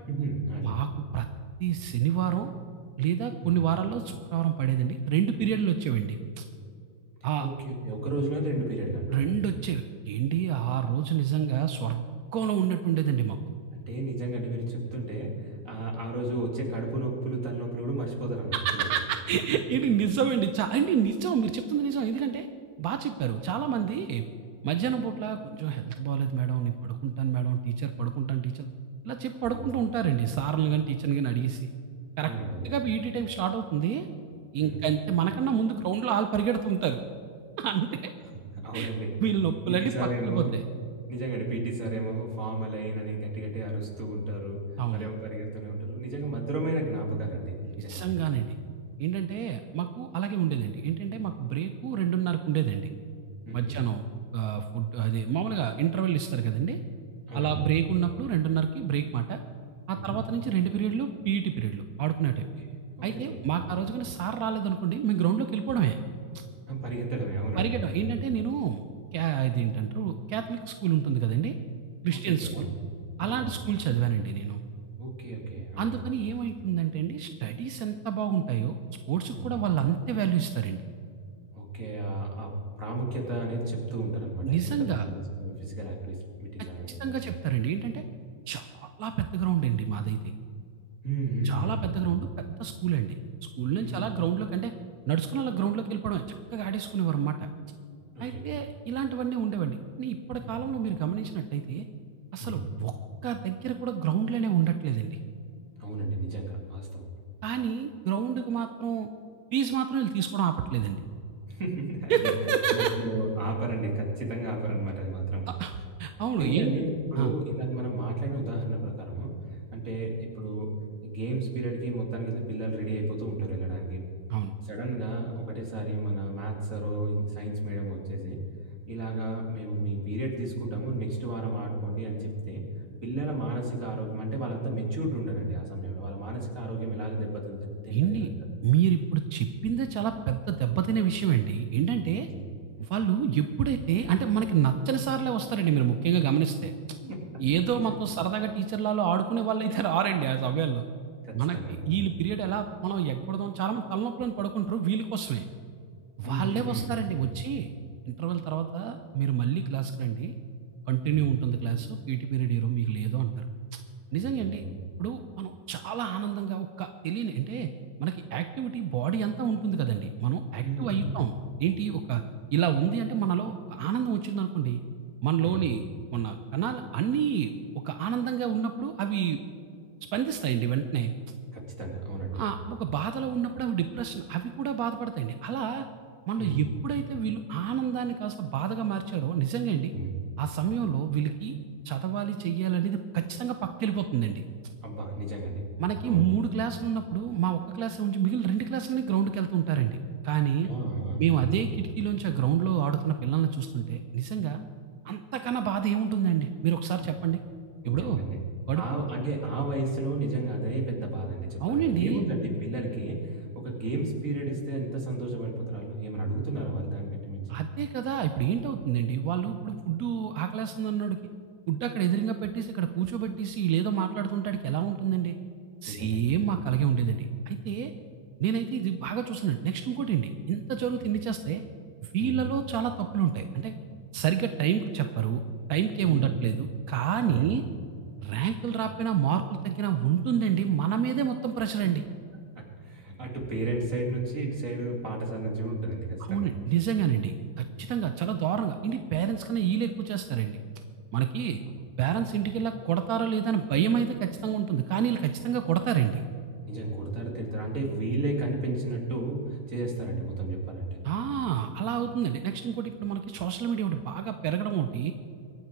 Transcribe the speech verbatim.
హుహు. అది. మాకు ప్రతి శనివారం లేదా కొన్ని వారాల్లో శుక్రవారం పడేదండి. రెండు పీరియడ్‌లొచ్చేవండి. ఆ ఓకే. ఓకే. ఒక రోజు మీద రెండు పీరియడ్‌లా? రెండొచ్చేవి. ఏండి ఆ రోజు నిజంగా స్వర్గంలో ఉన్నట్టుండేదండి మాకు. అంటే నిజంగానే మీరు చెప్తుంటే ఆహ్, ఆ రోజు వచ్చే కడుపు నొప్పులు, తలనొప్పులు కూడా మర్చిపోతారనమాట పిల్లలు. ఇది నిజమండి. చా అండి నిజం మీరు చెప్తుంది నిజం. ఎందుకంటే బా చెప్పారు. చాలామంది మధ్యాహ్నం పూట్ల కొంచెం హెల్త్ బాలేదు మేడం. నేను పడుకుంటాను మేడం. టీచర్ పడుకుంటాను టీచర్ ఇలా చెప్పి పడుకుంటూ ఉంటారండి. సార్‌లని గాని, టీచర్‌ని గాని అడిగేసి. హ్మ్. కరెక్ట్‌గా పీటీ టైమ్ స్టార్ట్ అవుతుంది. ఇంకంతే మనకన్నా ముందు గ్రౌండ్‌లో ఆళ్ళు పరిగెడుతుంటారు. అంటే అవునండి. వీళ్ళ పీటీ నొప్పులన్నీ సారేమో పక్కకెళ్ళిపోతాయి. నిజంగానే పీటీ సారేమో ఫార్మ్ అలైన్ అని గట్టి గట్టిగా అరుస్తూ ఉంటారు. అవును. వాళ్ళేమో పరిగెడుతూనే ఉంటారు. నిజంగా మధురమైన జ్ఞాపకాలండి నిజంగా. నిజంగానండి. ఏంటంటే మాకు అలాగే ఉండేదండి. ఏంటంటే మాకు బ్రేకు 2:30కి ఉండేదండి. హుహు. మధ్యాహ్నం ఆహ్, ఫుడ్ అదే మామూలుగా ఇంటర్వెల్ ఇస్తారు కదండీ! అలా అవునండి. బ్రేక్ ఉన్నప్పుడు 2:30కి బ్రేక్ మాట. ఆ తర్వాత నుంచి రెండు పీరియడ్‌లు పీఈటీ పీరియడ్‌లు ఆడుకునే టైం. ఓకే. అయితే ఓకే. మాకు ఆ రోజు గాని సార్ రాలేదనుకోండి మేము గ్రౌండ్‌లోకెళ్ళిపోవడమే. ఆ! పరిగెత్తడమే. అవునండి. పరిగెట్టడం. ఏంటంటే నేను క్యా ఇదేంటంటారు క్యాథలిక్ స్కూల్ ఉంటుంది కదండీ! ఓకే. Christian okay. స్కూల్. అలాంటి స్కూల్ చదివానండి నేను. ఓకే. ఓకే. ఆ! అందుకని ఏమైతుందంటే అండి స్టడీస్ ఎంత బాగుంటాయో స్పోర్ట్స్‌కి కూడా వాళ్ళు అంతే వాల్యూ ఇస్తారండి. ఓకే. ఆహ్, ఆ ప్రాముఖ్యత అనేది చెప్తూ ఉంటారనమాట. ఎంత నిజంగా. బాగా చేస్తున్నారు ఫిజికల్ యాక్టివిస్ విటీస్ అనేది. ఖచ్చితంగా చెప్తారండి. ఏంటంటే చాలా పెద్ద గ్రౌండ్ అండి మాదైతే. హ్మ్. హ్మ్. చాలా పెద్ద గ్రౌండ్. పెద్ద స్కూల్ అండి. స్కూల్ నుంచి అలా హ్మ్. గ్రౌండ్‌లోకి అంటే నడుచుకొని అలా గ్రౌండ్‌లోకెళ్ళిపోవడమే. చక్కగా ఆడేసుకునేవారనమాట. ఓకే. అయితే ఇలాంటివన్నీ ఉండేవండి. కానీ ఇప్పటి కాలంలో మీరు గమనించినట్టయితే అసలు హ్మ్. ఒక్క దగ్గర కూడా గ్రౌండ్‌లనే ఉండట్లేదండి. అవునండి. నిజంగా వాస్తవం. కానీ గ్రౌండ్‌కి మాత్రం ఫీజు మాత్రం ఈళ్ళు తీసుకోవడం ఆపట్లేదండి. అది అసలు ఆపరండి. ఖచ్చితంగా ఆపరనమాట అది మాత్రం. అ అవును. అయితే అండి ఏంటి ఇప్పుడు ఆ! ఇందాక మనం మాట్లాడిన ఉదాహరణ ప్రకారము అంటే ఇప్పుడు గేమ్స్ పీరియడ్‌కి మొత్తానికైతే పిల్లలు రెడీ అయిపోతూ ఉంటారు ఎళ్ళడానికి. అవును. సడెన్‌గా ఒకటేసారి మన మ్యాథ్స్ సారో, సైన్స్ మేడమో వచ్చేసి ఇలాగా మేము మీ పీరియడ్ తీసుకుంటాము. నెక్స్ట్ వారం ఆడుకోండి అని చెప్తే పిల్లల మానసిక ఆరోగ్యం అంటే వాళ్ళంతా మెచ్యూర్డ్ ఉండరండి ఆ సమయంలో. వాళ్ళ మానసిక ఆరోగ్యం ఎలాగ దెబ్బతింటు ఏండి తింటుందంటారు? మీరిప్పుడు చెప్పిందే చాలా పెద్ద దెబ్బతినే విషయమండి. ఏంటంటే వాళ్ళు ఎప్పుడైతే అంటే మనకి నచ్చని సార్లే వస్తారండి మీరు ముఖ్యంగా గమనిస్తే. ఏదో మనతో నిజంగా. సరదాగా టీచర్‌లాలో ఆడుకునే వాళ్ళైతే రారండి ఆ సమయాల్లో. మనకి ఖచ్చితంగా. ఈళ్ళ పీరియడ్ ఎలా మనం ఎగ్గొడదాం చాలా మంది తలనొప్పులని పడుకుంటారు వీళ్ళ కోసమే. హ్మ్. వాళ్ళే హ్మ్. వస్తారండి వచ్చి ఇంటర్వెల్ తర్వాత మీరు మళ్ళీ క్లాస్‌కి రండి. కంటిన్యూ ఉంటుంది క్లాసు. పీటీ పీరియడ్ ఈరోజు మీకు లేదు అంటారు. నిజంగా అండి. హ్మ్. ఇప్పుడు మనం చాలా ఆనందంగా ఒక తెలియని అంటే మనకి యాక్టివిటీ బాడీ అంతా ఉంటుంది కదండీ! మనం యాక్టివ్ హ్మ్. హ్మ్. అయితాం. ఏంటి ఒక ఇలా ఉంది అంటే మనలో ఒక ఆనందం వచ్చిందనుకోండి. మనలోని అవునండి. ఉన్న కణాలు అన్నీ ఒక ఆనందంగా ఉన్నప్పుడు అవి స్పందిస్తాయండి వెంటనే. ఖచ్చితంగా. అవునండి. ఆ! ఒక బాధలో ఉన్నప్పుడు అవి డిప్రెషన్ అవి కూడా బాధపడతాయండి. అలా మనలో హ్మ్. ఎప్పుడైతే వీళ్ళు ఆనందాన్ని కాస్త బాధగా మార్చారో నిజంగా అండి, హ్మ్. ఆ సమయంలో వీళ్ళకి చదవాలి, చెయ్యాలనేది ఖచ్చితంగా పక్కకెళ్ళిపోతుందండి. అబ్బా! నిజంగండి. మనకి అవును. మూడు క్లాసులున్నప్పుడు మా ఒక్క క్లాసే ఉంచి మిగిలిన రెండు క్లాసులని గ్రౌండ్‌కెళ్తూ ఉంటారండి. కానీ ఆ! ఆ! మేము అదే కిటికీలోంచి ఆ గ్రౌండ్‌లో ఆడుతున్న పిల్లల్ని చూస్తుంటే నిజంగా అంతకన్నా బాధ ఏముంటుందండి? మీరొకసారి చెప్పండి. ఇప్పుడు నిజంగండి. ఆ కడుపు అంటే ఆ వయసులో నిజంగా అదే పెద్ద బాధండి చెప్పాలంటే. అవునండి. ఏముందండి పిల్లలకి ఒక గేమ్స్ పీరియడ్ ఇస్తే ఎంత సంతోషపడిపోతారు ఆళ్ళు. ఏమైనా అడుగుతున్నారా వాళ్ళు దానికంటే మించి? అదే కదా! ఇప్పుడు ఏంటవుతుందండి, వాళ్ళు ఇప్పుడు ఫుడ్డు ఆకలేస్తుందన్నోడికి ఫుడ్ అక్కడ ఎదురుంగా పెట్టేసి, ఇక్కడ కూర్చోబెట్టేసి ఈళ్ళేదో మాట్లాడుతుంటే ఆడికెలా ఉంటుందండి? నిజంగండి. సేమ్ మాకలాగే ఉండేదండి. అయితే నేనైతే ఇది బాగా చూస్తున్నాను. నెక్స్ట్ ఇంకోటండి, ఇంత జరుగుతే ఇన్ని చేస్తే హ్మ్. వీళ్ళలో చాలా తప్పులుంటాయి. అంటే సరిగ్గా టైంకి చెప్పరు. టైంకేం హ్మ్. ఉండట్లేదు. కానీ అవునండి. ర్యాంకులు రాకపోయినా, మార్కులు తగ్గినా ఉంటుందండి. మన మీదే మొత్తం ప్రెషరండి. అటు పేరెంట్స్ సైడ్ నుంచి, ఇటు సైడు పాఠశాల నుంచి కూడా ఉంటదండి ఖచ్చితంగా. అవునండి. నిజంగానండి. ఖచ్చితంగా. చాలా దారుణంగా. ఏంటి పేరెంట్స్ కన్నా ఈళ్ళే ఎక్కువ చేస్తారండి. మనకి పేరెంట్స్ ఇంటికెళ్ళాక కొడతారో లేదో అని భయమైతే ఖచ్చితంగా ఉంటుంది. కానీ ఈళ్ళు ఖచ్చితంగా కొడతారండి. నిజంగా కొడతారు, తిడతారు. అంటే వీళ్ళే కనిపెంచినట్టు చేసేస్తారండి మొత్తం చెప్పాలంటే. ఆ! అలా అవుతుందండి. నెక్స్ట్ ఇంకోటి ఇప్పుడు మనకి సోషల్ మీడియా ఒకటి బాగా పెరగడం ఒకటి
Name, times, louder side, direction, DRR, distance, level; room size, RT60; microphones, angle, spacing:
voice 1, 0.1-0.8 3.4-3.5 7.4-9.2 13.9-18.9 29.5-29.7 32.2-32.8 34.6-34.8 38.4-39.1 39.6-40.5 41.1-48.3 53.5-53.8 57.3-57.8 59.9-60.2 63.0-63.6 66.7-68.1 72.1-72.7 73.2-73.6 75.0-76.0 79.3-79.5 81.5-87.3 91.0-92.1 93.8-94.1 98.1-98.6 100.4-100.5 102.4-102.6 105.8-107.1 111.5-112.3 112.7-115.5 116.4-119.3 119.7-120.7 121.0-124.0 124.6-128.4 128.9-132.6 133.0-137.6 137.8-138.3 142.3-142.4 147.0-147.4 147.7-147.8 151.2-151.9 156.2-156.8 157.2-157.4 161.0-161.2 164.1-164.7 170.6-171.2 175.4-175.6 181.5-182.4 186.4-186.6 189.9-190.1 194.8-195.6 196.1-196.2 200.6-201.6 206.9-207.1 207.8-208.4 208.8-217.5 225.9-226.5 231.0-231.1 232.2-232.3 236.0-236.3 237.2-237.5 242.6-246.5 247.9-248.0 256.7-261.0, right 2 dB, 45° right, 0 dB, 2.7 m, -32 dB
voice 2, 1.6-2.5 3.0-6.4 7.2-7.5 9.1-12.0 12.3-13.4 18.5-22.5 22.8-24.2 24.6-28.7 29.0-31.7 32.2-32.3 32.6-34.1 34.5-37.0 37.6-38.1 38.7-38.9 39.2-40.6 44.8-45.1 47.8-48.6 49.0-52.9 53.5-54.0 54.3-56.8 57.3-59.4 59.9-62.5 63.0-66.0 66.3-66.4 67.5-68.8 69.1-71.5 72.0-72.7 73.2-74.6 75.8-78.8 79.1-80.8 84.4-85.1 87.0-88.0 88.5-90.2 91.4-93.1 93.6-94.7 95.1-96.2 96.5-97.5 98.2-101.8 102.3-102.9 103.2-105.2 107.4-109.1 109.5-111.0 112.1-112.9 115.6-116.9 117.2-117.4 124.3-124.5 137.9-138.3 138.6-142.3 142.8-146.7 147.4-150.8 151.3-151.6 151.9-155.4 156.2-157.7 158.1-160.3 160.9-163.4 164.1-164.6 165.0-167.7 168.0-171.3 171.6-172.2 172.5-174.8 175.2-175.8 176.1-179.4 180.1-181.1 182.3-185.9 186.3-189.9 190.4-191.5 191.8-194.4 195.8-200.0 200.2-200.7 201.2-204.6 205.0-207.4 207.8-208.2 208.7-208.8 211.6-212.2 217.5-221.2 221.7-225.3 225.8-227.9 228.4-231.6 232.1-233.7 234.1-235.4 235.7-237.6 238.2-242.0 246.2-250.6 251.1-251.6 252.0-256.2 261.0-265.1, right 9 dB, 70° right, 8 dB, 1.0 m, -28 dB
23.5 x 9.0 x 4.5 m, 2.5 s
omnidirectional pair, 1.9 m